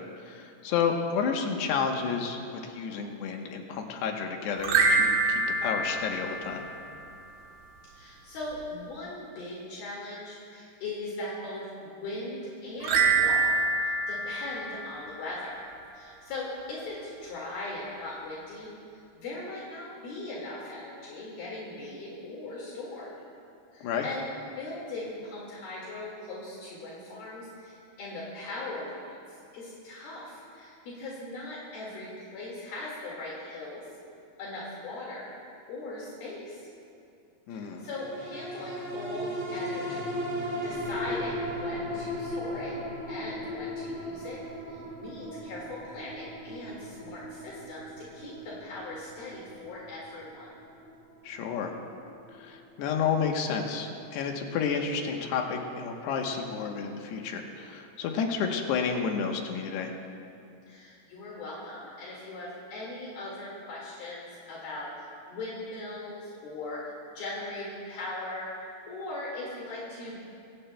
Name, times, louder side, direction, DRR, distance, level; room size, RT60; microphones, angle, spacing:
voice 1, 0.2-6.7 23.8-24.1 37.5-37.9 51.2-51.7 52.4-59.9, left 6 dB, 85° left, 2 dB, 3.2 m, -31 dB
sound 1, 4.6-7.1 12.8-15.4, right 4 dB, 90° right, 3.5 m, -26 dB
voice 2, 7.9-15.5 15.9-18.7 19.1-23.1 23.7-24.3 24.6-33.9 34.4-35.3 35.7-36.7 37.5-40.0 40.4-42.7 43.1-44.4 44.7-50.5 60.7-70.1, left 2 dB, 70° left, -6 dB, 3.8 m, -39 dB
sound 2, 37.8-52.5 52.9-53.0, equal, 65° right, 4.9 m, -37 dB
26.5 x 16.5 x 2.2 m, 2.5 s
omnidirectional pair, 4.7 m